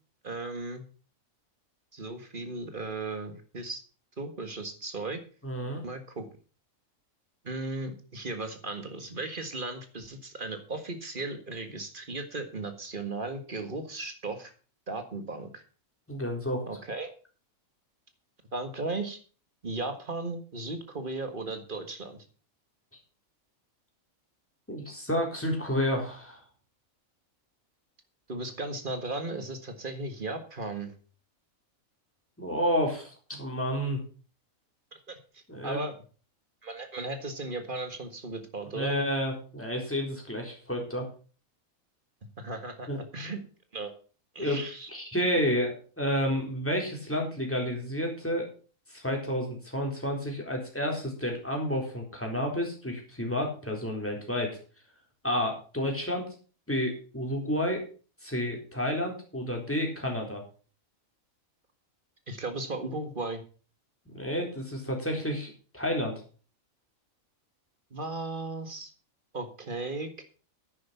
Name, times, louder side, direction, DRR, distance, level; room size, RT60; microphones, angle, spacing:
voice 1, 0.2-0.8 1.9-3.8 4.2-5.2 5.8-6.3 7.4-14.5 14.9-15.6 16.7-17.1 18.5-19.2 19.6-22.3 28.3-30.9 35.1-36.0 36.6-39.0 42.4-43.4 43.7-43.9 44.4-44.9 62.3-63.4 67.9-68.9 69.3-70.2, right 2 dB, 35° right, 7 dB, 2.0 m, -36 dB
voice 2, 5.4-5.8 16.1-16.7 24.7-26.4 32.4-34.0 35.5-35.8 38.7-41.0 42.9-43.0 44.4-44.6 44.9-48.5 48.9-54.6 55.2-56.3 56.7-57.8 58.2-60.4 64.1-66.1, equal, 10° left, 1 dB, 3.9 m, -30 dB
10.5 x 9.8 x 5.6 m, 0.38 s
omnidirectional pair, 1.5 m